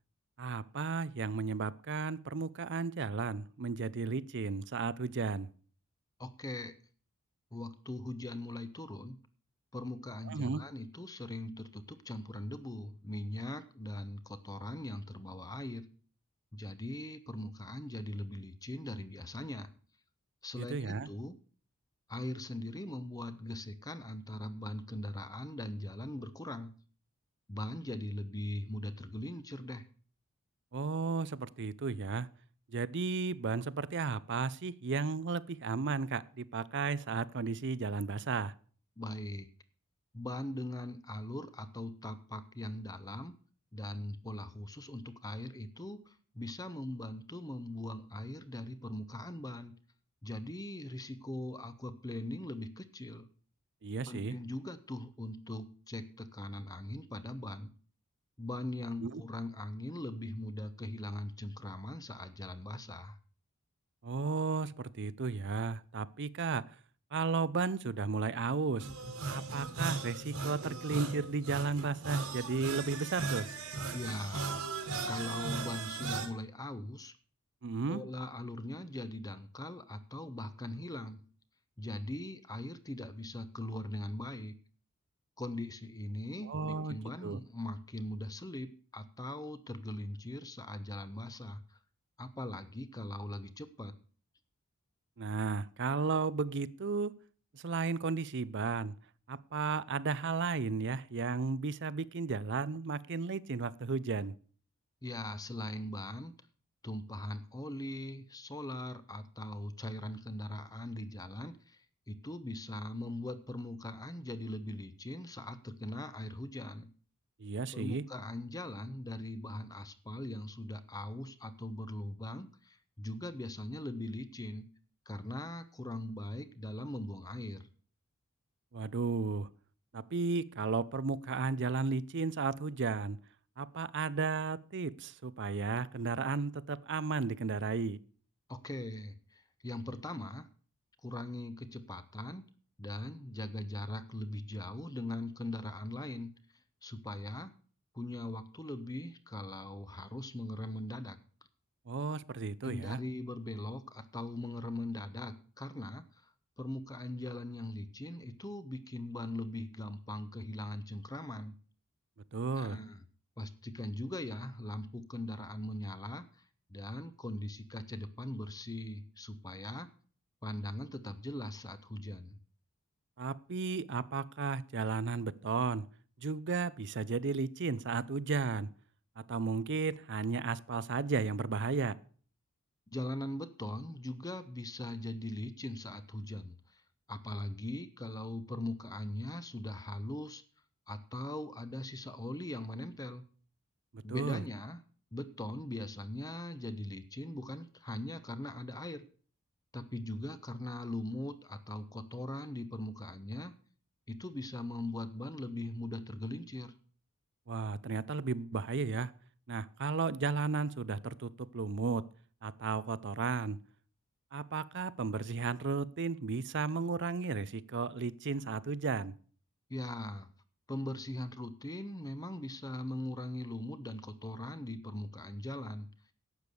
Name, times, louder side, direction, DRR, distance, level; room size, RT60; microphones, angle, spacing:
voice 1, 0.4-5.5 10.3-10.6 20.5-21.1 30.7-32.3 32.7-38.5 53.8-54.3 59.0-59.2 64.0-66.7 67.1-68.9 69.3-73.5 77.6-78.0 86.5-86.9 87.2-87.4 95.2-97.1 97.5-98.9 99.3-104.3 117.4-118.0 128.7-129.5 129.9-133.2 133.6-138.0 151.9-153.0 162.3-162.8 173.2-175.9 176.2-178.7 179.2-182.0 193.9-194.4 207.5-209.1 209.5-212.0 212.4-213.6 214.3-219.1, right 4 dB, 55° right, 20 dB, 0.6 m, -34 dB
voice 2, 6.2-6.7 7.5-9.2 9.7-15.8 16.5-19.7 20.4-21.4 22.1-26.7 27.5-29.8 39.0-39.5 40.1-43.3 43.7-49.7 50.2-53.3 54.1-57.7 58.4-63.2 73.9-74.6 75.1-77.1 77.9-81.2 81.8-84.5 85.4-91.6 92.2-93.9 105.0-106.3 106.8-116.9 117.7-124.7 125.1-127.6 138.5-140.5 141.0-142.4 142.8-146.3 146.8-147.5 147.9-151.2 152.6-156.0 156.6-161.5 162.6-163.0 163.4-166.2 166.7-169.9 170.4-172.4 182.9-186.8 187.1-190.4 190.9-193.2 194.0-194.8 195.1-199.1 199.7-203.5 204.1-206.7 219.7-220.3 220.7-225.9, left 1 dB, 15° left, 13 dB, 0.9 m, -41 dB
Islamic Zikr sufi Nakshibandi, 68.8-76.3, right 4 dB, 75° right, 2.3 m, -38 dB
12.0 x 8.1 x 6.8 m, 0.43 s
head